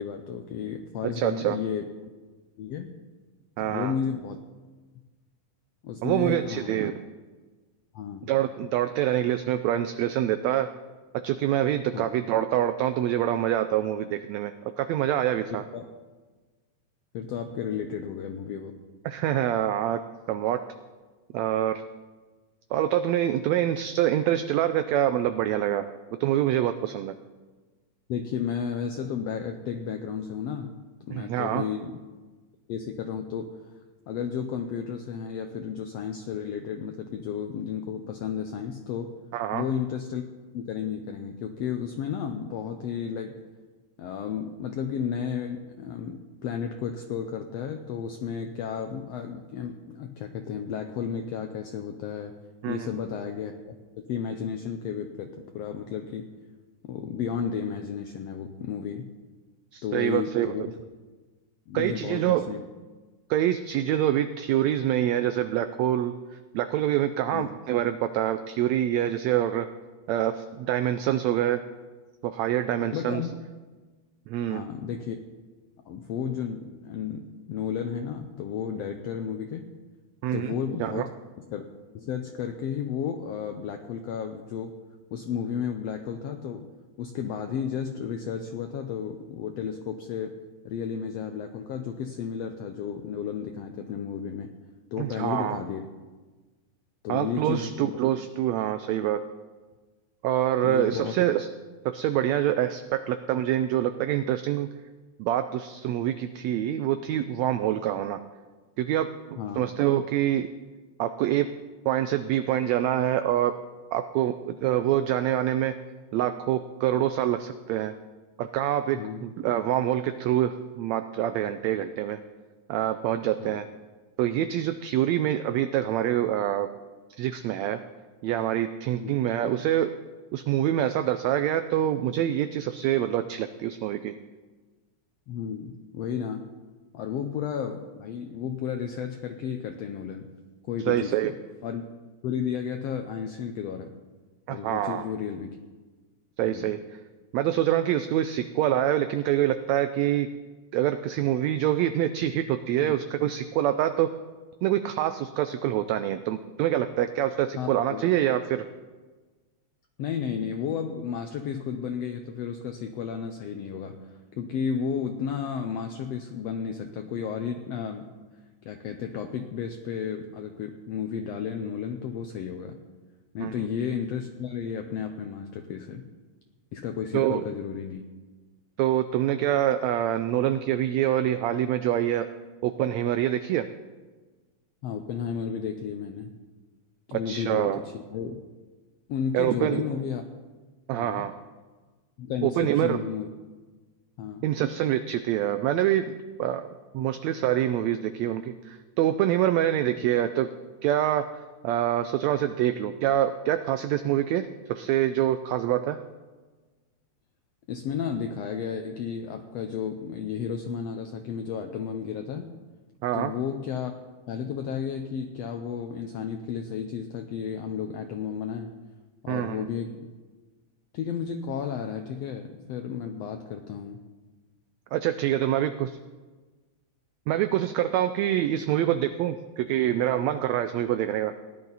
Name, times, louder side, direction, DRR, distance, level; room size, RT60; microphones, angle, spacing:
voice 1, 0.0-1.9 2.6-2.9 3.6-4.4 5.8-6.9 7.9-8.3 11.9-12.1 15.7-15.9 17.1-18.8 28.1-30.8 31.1-31.9 32.7-33.6 34.1-39.1 39.5-40.2 40.5-43.4 44.0-52.3 52.7-56.3 56.8-59.1 59.8-60.8 61.7-62.6 67.3-67.5 72.9-73.4 74.5-75.2 75.9-79.7 80.3-81.1 81.5-81.6 81.9-84.7 85.1-86.7 87.0-90.3 90.6-94.5 94.9-95.9 97.0-97.9 100.6-101.1 109.4-109.6 118.9-119.3 123.4-123.6 129.0-129.1 135.3-136.5 136.9-140.3 140.7-141.3 141.6-141.8 142.2-143.9 144.5-145.6 146.4-146.7 152.8-153.0 157.6-158.0 160.0-168.1 168.6-172.8 173.3-176.0 176.7-178.0 184.8-186.3 187.1-188.4 189.1-190.2 190.9-191.3 192.2-193.3 194.2-194.4 207.7-212.5 213.1-213.9 214.3-218.7 219.2-220.1 220.9-224.0, left 7 dB, 75° left, 5 dB, 1.5 m, -33 dB
voice 2, 1.0-1.6 3.6-3.9 6.0-6.9 8.3-10.7 11.2-15.6 19.0-20.0 20.3-20.6 21.3-21.8 22.7-25.8 26.2-27.1 31.1-31.6 39.3-39.6 52.6-52.9 59.7-60.5 61.7-62.5 63.3-66.1 66.5-69.7 70.1-71.6 72.2-73.2 74.3-74.6 80.2-80.5 80.8-81.1 95.0-95.6 97.1-99.2 100.2-101.5 101.9-104.7 105.2-108.2 108.8-110.5 111.0-111.5 111.9-113.5 113.9-115.7 116.1-117.9 118.4-122.2 122.7-123.7 124.2-126.7 127.2-127.8 128.2-129.9 130.3-134.1 140.9-141.3 144.5-145.1 146.4-146.8 147.3-150.3 150.7-154.1 154.6-158.7 173.4-173.5 177.1-177.4 178.8-182.3 182.6-183.6 187.1-187.8 189.3-189.8 190.9-191.3 192.4-193.0 194.4-196.7 196.9-200.5 200.8-201.2 201.6-206.0 213.0-213.3 219.3-219.7 224.9-226.0 227.3-231.3, right 12 dB, 85° right, 10 dB, 1.5 m, -25 dB
17.5 x 10.5 x 4.0 m, 1.3 s
omnidirectional pair, 3.6 m